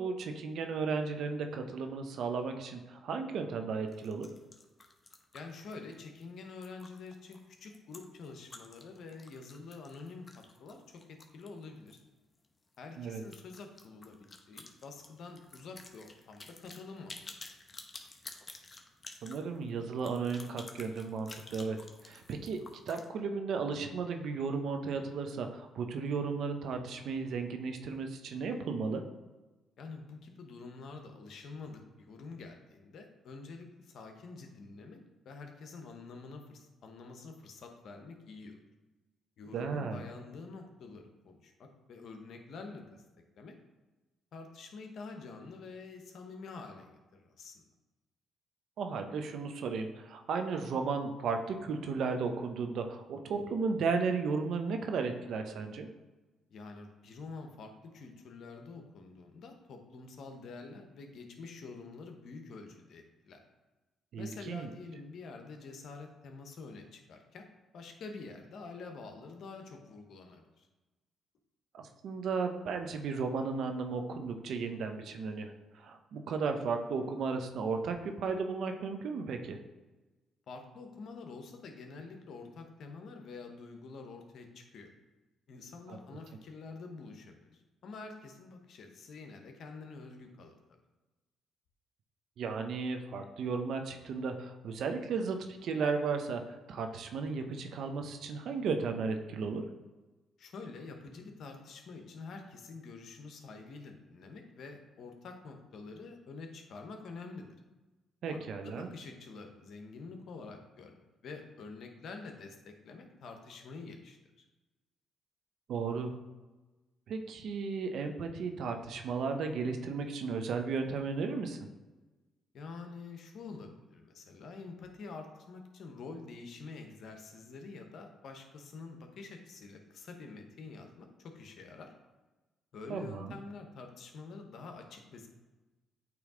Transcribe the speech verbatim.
Bu çekingen öğrencilerin de katılımını sağlamak için hangi yöntem daha etkili olur? Yani şöyle, çekingen öğrenciler için küçük grup çalışmaları ve yazılı anonim katkılar çok etkili olabilir. Herkesin Evet. söz hakkı bulabildiği, baskıdan uzak bir ortamda katılım var. Sanırım yazılı anonim katkı yöntemi mantıklı, evet. Peki kitap kulübünde alışılmadık bir yorum ortaya atılırsa bu tür yorumların tartışmayı zenginleştirmesi için ne yapılmalı? Yani bu gibi durumlarda alışılmadık bir yorum geldiğinde öncelikle sakince dinlemek ve herkesin anlamına fırs- anlamasına fırsat vermek iyi olur. Yorumun Güzel. dayandığı noktaları konuşmak ve örneklerle desteklemek tartışmayı daha canlı ve samimi hale getirir aslında. O halde şunu sorayım. Aynı roman farklı kültürlerde okunduğunda o toplumun değerleri, yorumları ne kadar etkiler sence? Yani bir roman farklı kültürlerde okunduğunda toplumsal değerler ve geçmiş yorumları büyük ölçüde etkiler. Mesela İlginç. diyelim bir yerde cesaret teması öne çıkarken başka bir yerde aile bağları daha çok vurgulanabilir. Aslında bence bir romanın anlamı okundukça yeniden biçimleniyor. Bu kadar farklı okuma arasında ortak bir payda bulmak mümkün mü peki? Farklı okumalar olsa da genellikle ortak temalar veya duygular ortaya çıkıyor. İnsanlar ana Haklısın. fikirlerde buluşabilir. Ama herkesin bakış açısı yine de kendine özgü kalır tabii. Yani farklı yorumlar çıktığında özellikle zıt fikirler varsa tartışmanın yapıcı kalması için hangi yöntemler etkili olur? Şöyle yapıcı bir tartışma için herkesin görüşünü saygıyla dinlemek ve ortak noktaları öne çıkarmak önemlidir. Farklı Pekâlâ. bakış açılarını zenginlik olarak görmek ve örneklerle desteklemek tartışmayı geliştirir. Doğru. Peki empatiyi tartışmalarda geliştirmek için özel bir yöntem önerir misin? Yani şu olabilir mesela empatiyi artırmak için rol değişimi egzersizleri ya da başkasının bakış açısıyla kısa bir metin yazmak çok işe yarar. Böyle Tamam. yöntemler tartışmaları daha açık ve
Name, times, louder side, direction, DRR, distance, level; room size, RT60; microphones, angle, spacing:
voice 1, 0.0-4.3 13.0-13.2 19.2-21.8 22.0-29.0 39.5-40.0 48.8-55.9 64.1-64.7 71.7-79.6 85.9-86.0 92.4-99.6 108.2-108.9 115.7-116.1 117.1-121.7 132.9-133.4, right 5 dB, 65° right, 5 dB, 0.7 m, -35 dB
sound 1, 3.9-12.1 12.4-12.5 12.7-12.8 13.2-23.1, left 3 dB, 35° left, 0.9 m, -52 dB
voice 2, 5.3-12.0 12.8-17.1 29.8-35.0 35.2-38.6 39.4-43.0 43.4-43.6 44.3-47.6 56.5-63.4 64.2-67.5 67.7-70.7 80.5-84.9 85.5-90.6 100.4-107.5 108.3-111.0 111.2-114.4 122.5-131.9 132.7-135.3, left 4 dB, 65° left, 4 dB, 1.0 m, -47 dB
8.4 x 3.1 x 3.7 m, 1.2 s
supercardioid pair, 60°, 0 cm